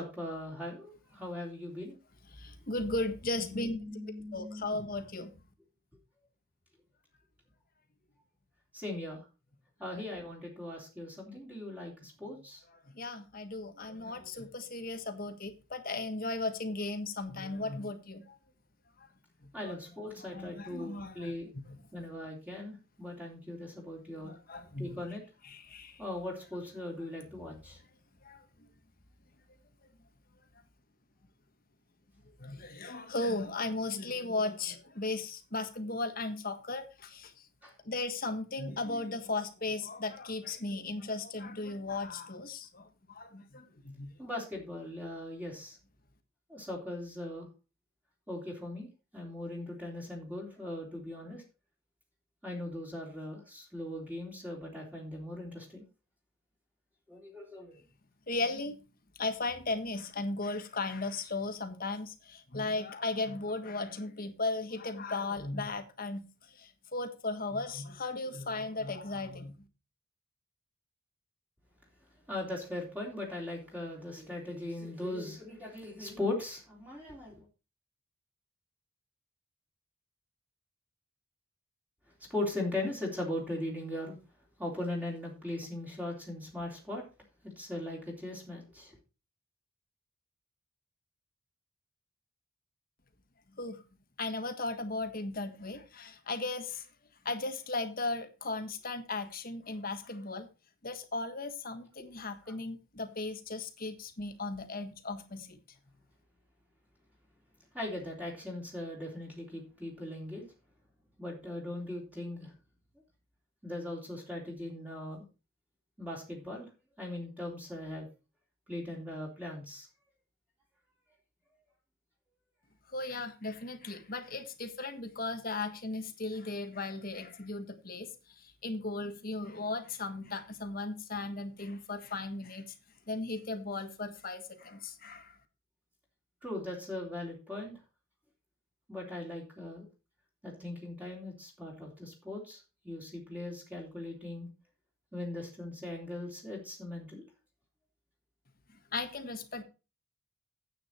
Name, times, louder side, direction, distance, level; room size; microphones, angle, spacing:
voice 1, 0.0-2.0 3.4-4.8 8.7-9.3 9.8-12.6 19.5-21.5 21.9-24.3 24.8-25.2 26.0-27.8 37.6-37.8 44.2-45.8 46.5-47.5 48.3-51.4 52.4-55.8 57.1-57.8 72.3-77.5 82.3-84.2 84.6-87.0 87.4-89.0 102.0-102.1 102.5-102.6 107.7-110.4 111.2-112.5 113.6-115.2 116.0-116.7 117.0-118.1 118.7-119.9 136.4-137.8 138.9-139.8 140.4-144.5 145.1-147.2, left 1 dB, 10° right, 3.6 m, -39 dB
voice 2, 2.3-3.8 4.3-5.4 12.9-18.4 19.0-19.1 19.6-19.8 20.2-21.3 21.7-21.8 24.2-25.0 25.4-26.0 28.2-28.4 32.4-37.3 37.8-44.2 58.3-58.8 59.2-69.6 93.5-93.8 94.2-96.9 97.2-100.5 100.8-105.6 122.9-128.1 128.4-132.7 133.1-135.4 148.9-149.6, left 2 dB, 40° left, 1.5 m, -36 dB
9.9 x 8.8 x 4.4 m
head